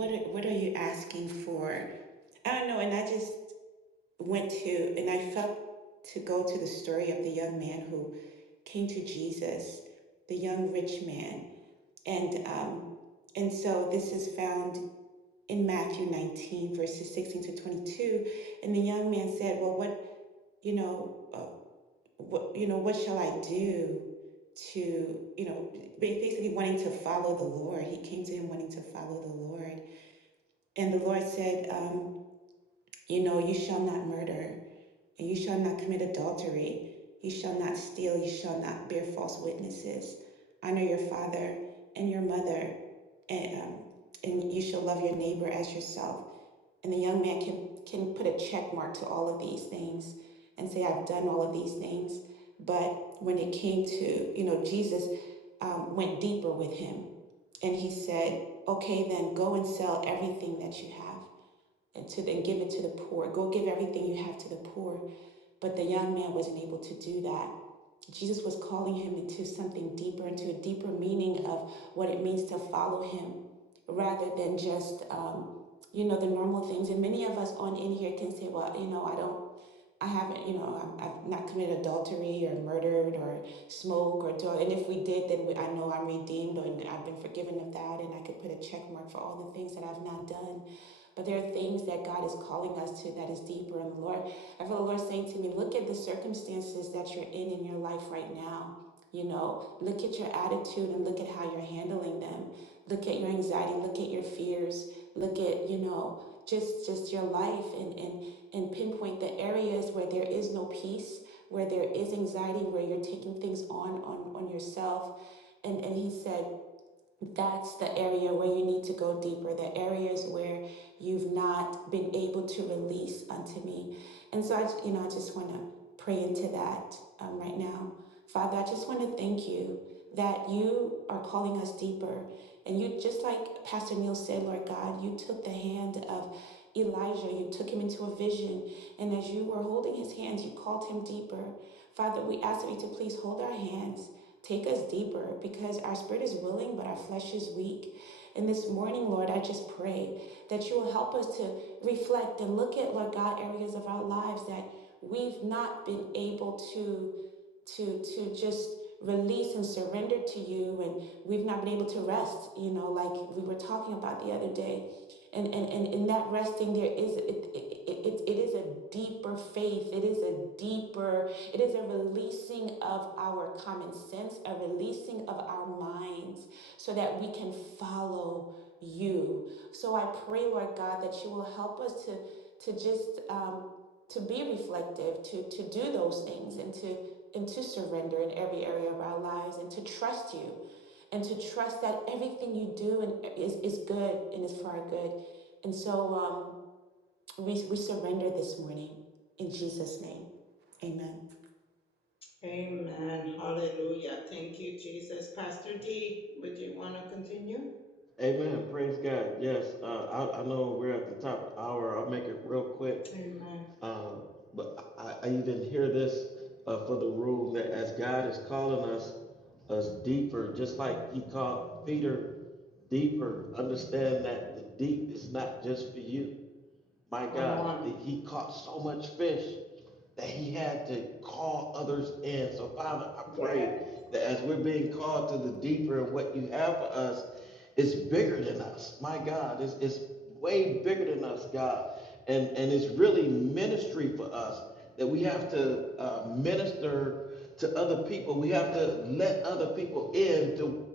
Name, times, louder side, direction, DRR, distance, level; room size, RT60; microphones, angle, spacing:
voice 1, 0.0-2.0 2.4-3.3 4.2-5.5 6.0-8.3 8.7-9.8 10.3-11.4 12.0-12.8 13.3-14.8 15.5-19.9 20.6-21.5 22.2-24.0 24.6-30.1 30.8-32.1 33.1-34.6 35.2-36.8 37.2-40.1 40.6-41.6 41.9-42.7 43.3-43.8 44.2-46.2 46.8-47.6 47.9-50.3 50.6-52.2 52.6-52.9 53.2-55.3 55.6-57.1 57.6-58.4 58.7-61.2 61.9-65.3 65.6-67.5 68.1-73.4 73.9-75.5 75.9-79.4 80.0-98.7 99.1-106.1 106.5-116.5 117.2-125.6 126.0-127.9 128.3-129.8 130.1-144.1 144.4-154.6 155.0-157.1 157.7-158.7 159.0-178.4 178.8-183.6 184.1-187.0 187.3-195.3 195.6-196.5 197.4-199.0 199.4-200.2 200.8-201.2, right 3 dB, 70° right, 5 dB, 0.5 m, -33 dB
voice 2, 202.4-207.7 213.1-213.7 227.3-227.9 233.3-233.9, left 1 dB, 35° left, 1 dB, 0.6 m, -38 dB
voice 3, 208.2-213.0 213.8-214.2 214.5-214.7 215.0-216.2 216.7-219.1 219.7-222.3 222.9-226.3 227.1-229.5 230.2-233.7 234.1-240.0 240.3-244.6 245.0-247.1 247.6-250.7, right 1 dB, ahead, 1 dB, 0.3 m, -32 dB
3.7 x 2.4 x 2.6 m, 1.2 s
cardioid pair, 120°, 18 cm